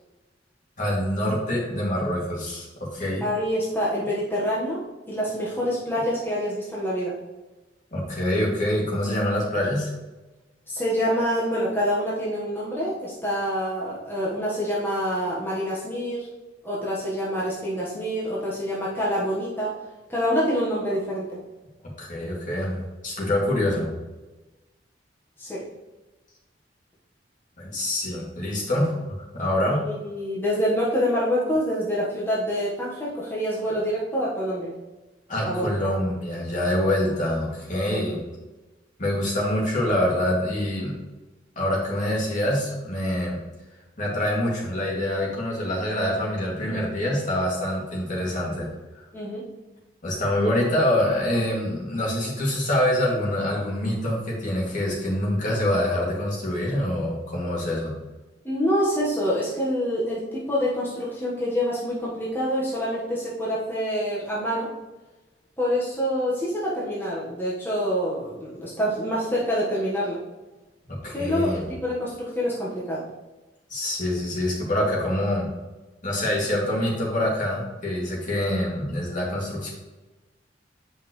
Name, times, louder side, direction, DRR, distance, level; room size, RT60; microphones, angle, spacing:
voice 1, 0.8-3.2 7.9-9.9 22.0-23.9 27.6-29.8 33.7-33.8 35.3-38.2 39.0-41.0 41.6-43.4 44.0-48.7 50.0-58.0 70.9-71.6 73.7-75.5 76.0-79.7, left 1 dB, 45° left, -4 dB, 2.4 m, -25 dB
voice 2, 3.2-4.8 5.1-7.1 10.7-16.3 16.6-19.7 20.1-21.3 25.4-25.6 29.7-34.7 35.4-35.7 49.1-49.4 58.4-64.7 65.6-70.2 71.1-73.0, equal, 10° left, -7 dB, 1.4 m, -26 dB
8.7 x 5.5 x 3.2 m, 1.1 s
head